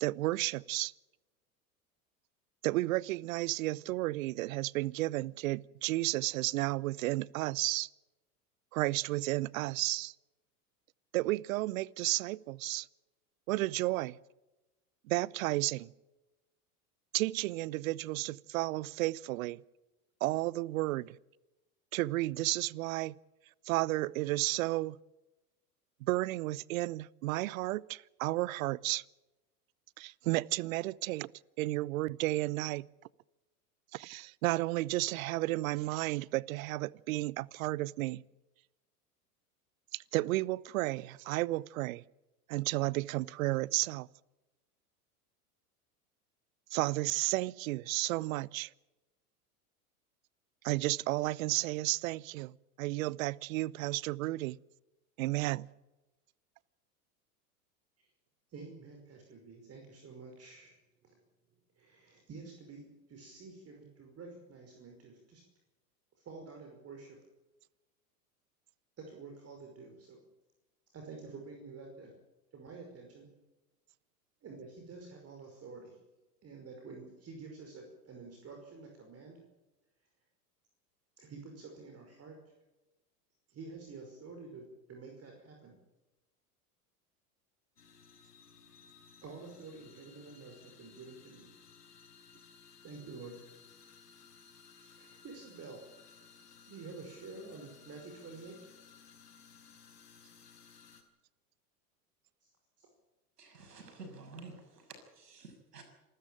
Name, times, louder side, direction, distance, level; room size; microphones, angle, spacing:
voice 1, 0.0-0.9 2.6-7.9 8.7-10.1 11.1-12.9 13.5-14.2 15.1-15.9 17.1-19.6 20.2-21.2 21.9-23.1 23.7-25.0 26.0-29.0 30.0-31.3 31.6-32.9 33.9-38.2 39.9-42.0 42.5-44.1 46.7-48.7 50.6-52.5 52.8-54.6 55.2-55.7, right 19 dB, 60° right, 0.7 m, -32 dB
voice 2, 58.5-60.8 61.0-61.2 61.8-65.4 66.2-67.2 69.0-70.2 70.9-72.1 72.5-73.3 74.4-76.0 76.4-79.4 81.2-82.4 83.5-85.7 89.2-91.5 92.8-93.4 94.7-95.9 96.7-98.7 102.4-102.5 102.8-102.9, right 4 dB, 30° right, 5.4 m, -49 dB
sound 1, 87.8-101.0, left 6 dB, 85° left, 4.6 m, -58 dB
voice 3, 103.4-105.8, right 3 dB, 85° right, 6.8 m, -50 dB
27.5 x 13.5 x 8.9 m
hypercardioid pair, 95°, 46 cm